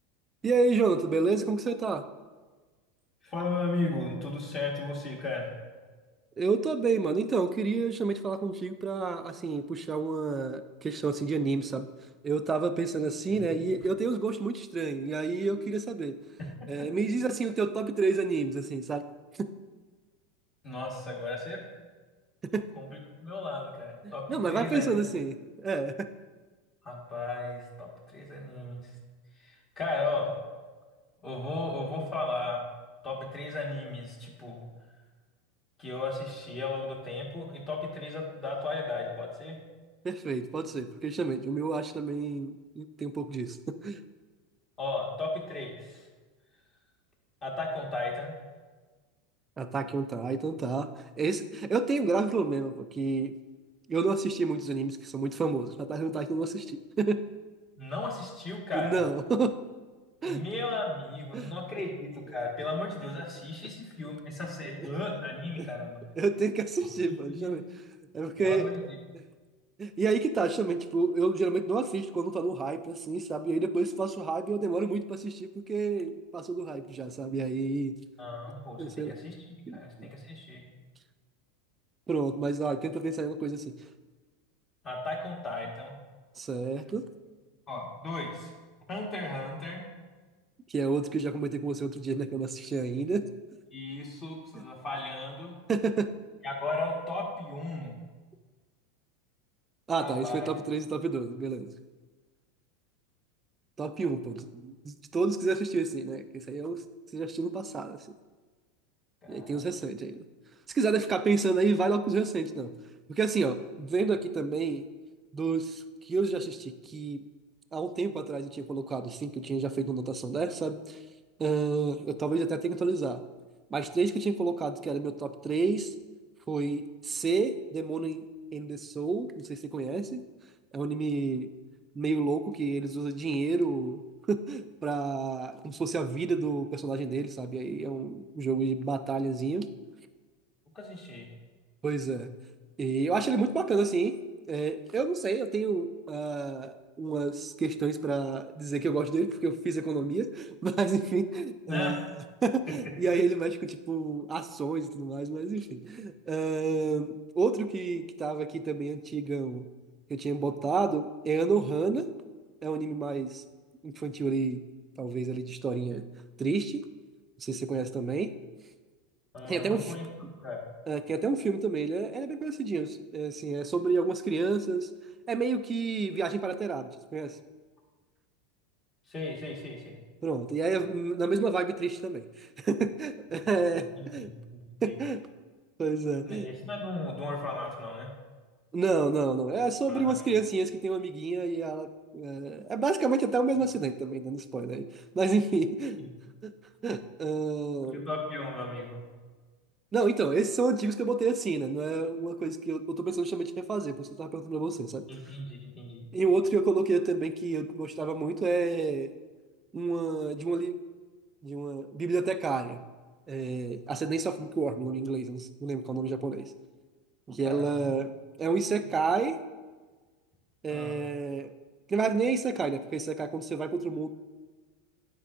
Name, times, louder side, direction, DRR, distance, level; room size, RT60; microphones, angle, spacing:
voice 1, 0.4-2.0 6.4-11.9 12.2-16.2 16.7-19.0 19.4-19.5 22.4-22.7 24.0-26.1 40.0-44.0 49.6-50.9 51.2-53.4 53.9-57.2 58.7-59.5 60.2-60.4 61.3-61.5 64.0-64.1 65.6-65.7 66.2-67.6 68.1-68.7 69.1-69.2 69.8-78.0 78.8-79.1 79.7-80.1 82.1-83.7 86.4-87.0 90.7-93.2 94.5-94.6 95.7-96.1 99.9-101.7 103.8-106.8 107.1-108.0 109.3-110.2 110.7-112.7 113.1-114.8 115.3-117.2 117.7-121.0 121.4-123.2 123.7-125.9 126.5-128.2 128.5-130.2 130.7-131.5 132.0-134.0 134.3-139.7 141.8-142.3 142.8-144.2 144.5-152.0 152.4-159.7 160.1-162.1 162.6-163.4 163.8-164.6 165.0-166.0 166.4-166.8 167.4-168.3 169.5-170.0 170.9-174.9 175.3-177.4 180.2-184.3 184.8-185.2 185.8-186.5 188.7-191.9 192.1-196.0 196.4-196.5 196.8-198.0 199.9-205.0 206.1-209.1 209.7-210.8 211.4-212.8 213.3-216.5 217.3-218.1 218.4-219.4 220.6-221.5 221.9-224.1, right 4 dB, 20° right, 10 dB, 0.4 m, -30 dB
voice 2, 3.2-5.5 13.3-13.6 16.8-16.9 20.6-21.6 22.7-24.2 24.5-24.9 26.8-28.9 29.4-30.4 31.2-32.6 33.0-34.7 35.8-39.6 44.8-46.0 47.4-48.3 57.8-58.9 60.2-66.0 67.4-67.5 68.4-68.8 78.2-80.6 84.8-85.9 87.7-88.5 88.9-89.8 93.7-95.5 96.4-98.0 100.0-100.5 109.2-109.6 140.7-141.3 151.7-151.9 169.3-170.6 179.1-180.0 183.9-185.0 186.2-188.1 189.9-190.0 197.9-199.0 205.1-206.0 217.4-217.9 220.7-221.0, left 2 dB, 25° left, -1 dB, 1.5 m, -35 dB
9.5 x 4.6 x 2.5 m, 1.4 s
supercardioid pair, 135°, 0 cm